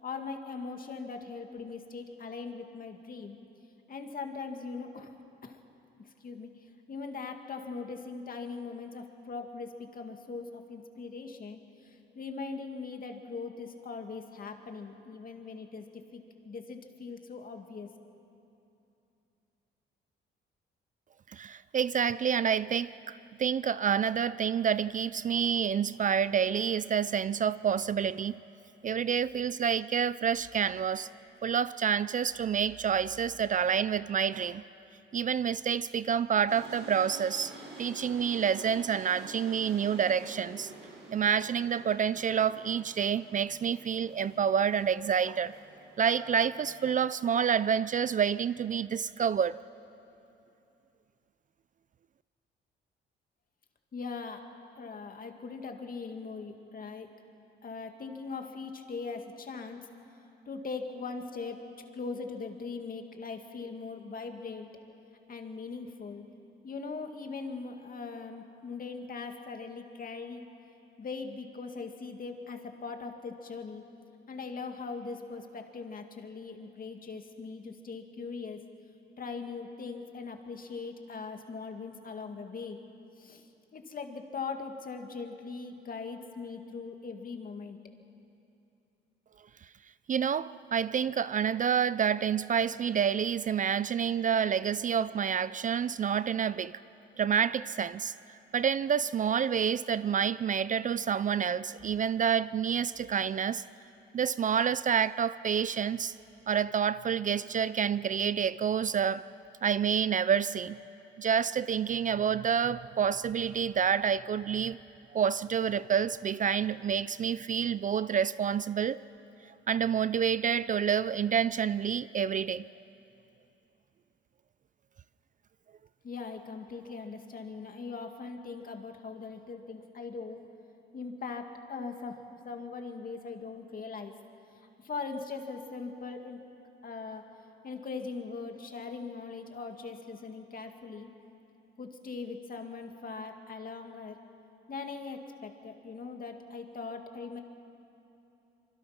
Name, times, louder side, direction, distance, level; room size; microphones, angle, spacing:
voice 1, 0.0-3.4 3.9-5.1 5.4-5.6 6.0-6.5 6.9-17.9 53.9-54.4 54.7-57.1 57.6-59.9 60.5-61.7 61.9-64.7 65.3-66.3 66.6-70.5 71.0-73.8 74.3-78.6 79.2-82.8 83.2-87.8 126.0-130.4 130.9-134.2 134.8-136.4 136.8-137.3 137.6-141.1 141.8-144.2 144.7-147.4, left 4 dB, 45° left, 2.2 m, -40 dB
voice 2, 21.3-28.3 28.8-31.1 31.4-34.6 35.1-37.5 37.8-40.7 41.1-45.5 46.0-49.6 90.1-96.8 97.2-98.1 98.5-103.6 104.1-106.1 106.5-109.3 109.6-110.8 111.2-114.8 115.1-119.0 119.7-122.7, right 7 dB, 40° right, 0.4 m, -28 dB
sound 1, 36.5-46.4, right 3 dB, 65° right, 6.2 m, -48 dB
25.5 x 24.0 x 5.9 m
cardioid pair, 90°, 20 cm